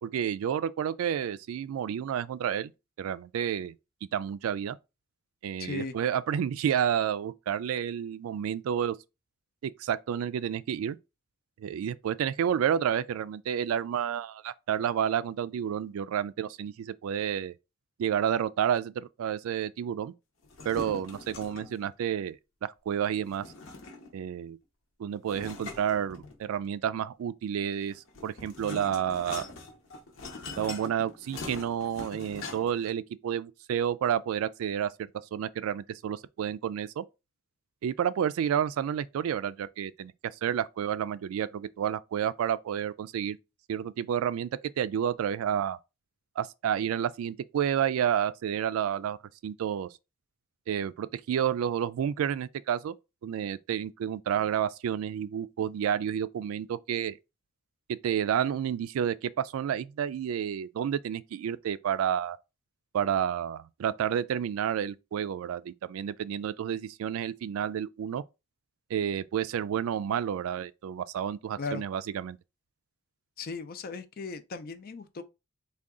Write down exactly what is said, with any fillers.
Porque yo recuerdo que sí morí una vez contra él, que realmente quita mucha vida. Eh, y Sí, después aprendí a buscarle el momento exacto en el que tenés que ir. Eh, y después tenés que volver otra vez, que realmente el arma, gastar las balas contra un tiburón, yo realmente no sé ni si se puede llegar a derrotar a ese, ter- a ese tiburón. Pero no sé, como mencionaste, las cuevas y demás, eh, donde podés encontrar herramientas más útiles, por ejemplo, la, la bombona de oxígeno, eh, todo el, el equipo de buceo para poder acceder a ciertas zonas que realmente solo se pueden con eso. Y para poder seguir avanzando en la historia, ¿verdad? Ya que tenés que hacer las cuevas, la mayoría, creo que todas las cuevas, para poder conseguir cierto tipo de herramienta que te ayuda otra vez a, a, a ir a la siguiente cueva y a acceder a, la- a los recintos eh, protegidos, los, los búnkers en este caso, donde te encontrás grabaciones, dibujos, diarios y documentos que, que te dan un indicio de qué pasó en la isla y de dónde tenés que irte para para tratar de terminar el juego, ¿verdad? Y también dependiendo de tus decisiones, el final del uno eh, puede ser bueno o malo, ¿verdad? Esto basado en tus acciones, claro. básicamente. Sí, vos sabés que también me gustó.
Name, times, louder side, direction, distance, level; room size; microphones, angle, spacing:
voice 1, 0.0-2.7 3.0-3.7 4.0-4.8 5.4-8.9 9.6-11.0 11.6-17.5 18.0-20.1 20.6-23.4 24.1-24.6 25.0-29.5 30.6-37.0 37.8-40.1 40.4-43.4 43.7-44.5 44.8-45.8 46.4-49.2 49.4-49.9 50.7-52.9 53.2-57.2 57.9-62.4 62.9-68.2 68.9-72.4, right 9 dB, 85° right, 0.3 m, -30 dB
voice 2, 5.6-5.9 71.6-71.8 73.4-75.2, left 4 dB, 45° left, 0.4 m, -37 dB
sound 1, 20.4-21.8 23.3-24.2 25.3-26.7 27.8-32.9, left 3 dB, 70° left, 0.8 m, -42 dB
3.7 x 2.3 x 3.6 m
head